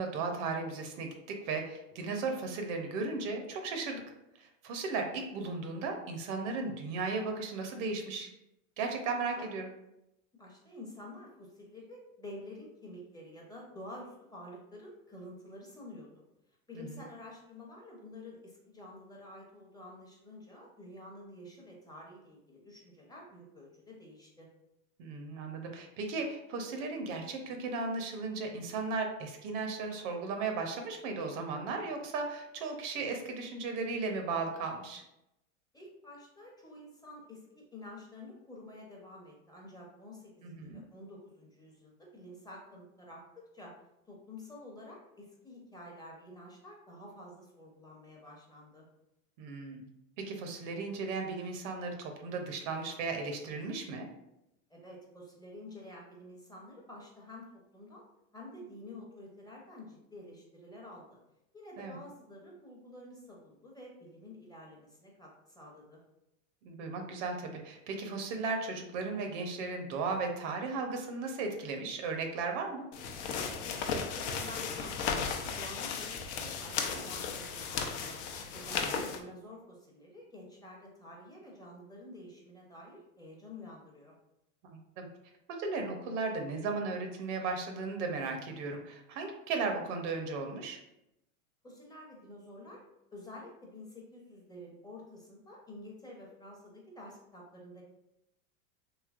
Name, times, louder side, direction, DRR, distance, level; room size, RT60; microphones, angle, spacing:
voice 1, 0.0-4.0 4.4-8.3 8.8-9.7 16.8-17.0 25.0-35.0 40.4-40.8 49.4-49.8 50.3-54.1 61.8-62.0 66.6-72.9 78.7-79.0 84.7-85.1 85.5-90.8, right 4 dB, 65° right, 4 dB, 0.7 m, -36 dB
voice 2, 10.4-16.1 16.7-24.5 35.7-43.7 44.1-48.9 54.7-58.0 58.3-61.2 61.5-66.0 73.6-78.2 78.5-84.2 91.6-92.8 93.1-97.8, left 1 dB, 10° left, -3 dB, 0.7 m, -49 dB
sound 1, 72.9-79.2, left 6 dB, 55° left, 0.6 m, -35 dB
3.2 x 2.8 x 2.4 m, 0.86 s
hypercardioid pair, 105°, 42 cm